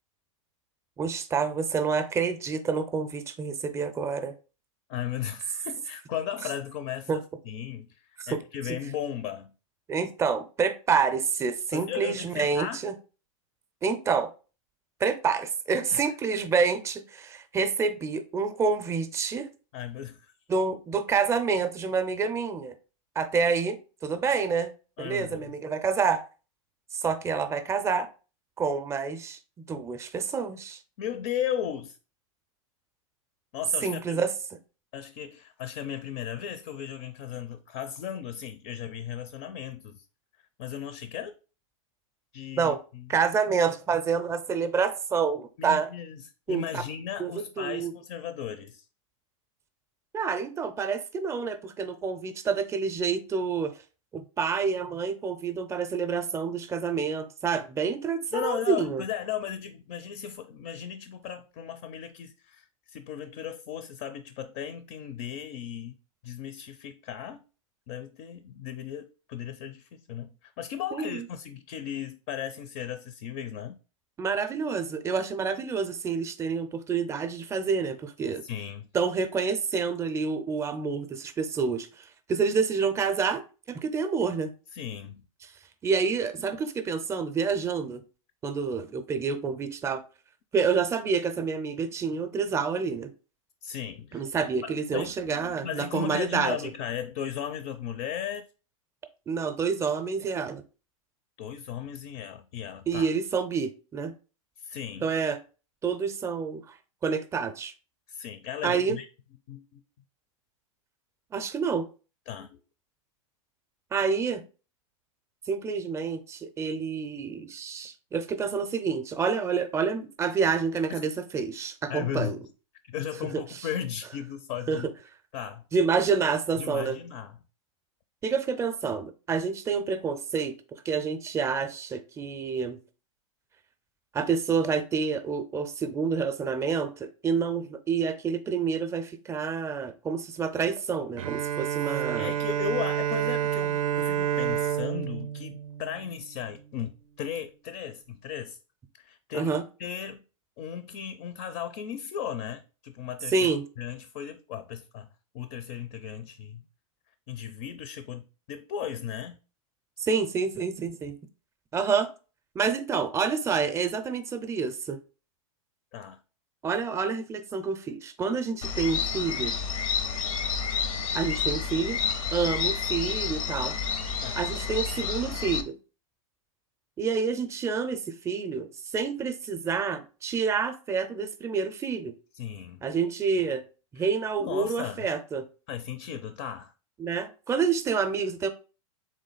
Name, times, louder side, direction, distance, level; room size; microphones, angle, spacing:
voice 1, 1.0-4.3 7.1-7.2 8.2-8.4 8.7-8.8 9.9-12.9 13.8-14.3 15.0-19.5 20.5-22.7 23.2-24.7 25.0-26.2 26.9-28.1 28.6-29.4 29.7-30.8 33.8-34.3 42.6-42.8 43.1-45.9 46.5-46.8 47.2-47.9 50.1-53.7 54.1-59.0 70.9-71.3 74.2-78.4 78.9-83.4 83.7-84.5 85.8-88.0 88.4-90.0 90.5-93.1 94.1-96.6 99.3-100.6 102.9-104.1 105.0-105.4 105.8-106.8 107.0-107.7 108.6-109.0 111.3-111.8 113.9-114.4 115.5-122.4 123.3-123.4 124.7-124.8 125.7-127.0 128.2-130.6 130.8-132.8 134.1-142.3 149.3-149.6 153.3-153.6 160.0-161.2 161.7-162.1 162.5-165.0 166.6-169.5 171.1-172.0 172.3-173.8 174.4-175.8 177.0-182.1 182.8-183.6 183.9-185.5 187.0-188.5, right 5 dB, 15° right, 0.5 m, -28 dB
voice 2, 4.9-9.5 11.7-12.8 15.9-16.0 19.7-20.3 25.0-25.5 31.0-32.0 33.5-34.2 34.9-40.0 40.6-41.3 42.3-43.1 45.6-48.8 58.3-65.9 66.2-67.4 67.9-73.8 78.4-78.9 84.7-85.2 93.6-94.3 94.6-98.5 101.4-103.1 104.6-105.1 108.1-109.1 109.5-109.8 112.3-112.6 121.9-122.3 122.9-124.9 125.3-125.6 126.6-127.4 141.7-141.9 142.2-148.6 149.0-150.2 150.6-153.5 153.8-155.1 155.3-156.6 157.3-159.4 165.9-166.2 174.2-174.4 182.4-182.9 184.4-185.1 185.7-186.7, left 9 dB, 50° left, 0.5 m, -36 dB
Bowed string instrument, 141.2-146.7, right 10 dB, 80° right, 0.5 m, -29 dB
sound 1, 168.6-175.6, left 6 dB, 85° left, 0.7 m, -30 dB
3.7 x 3.1 x 3.9 m
hypercardioid pair, 115°, 18 cm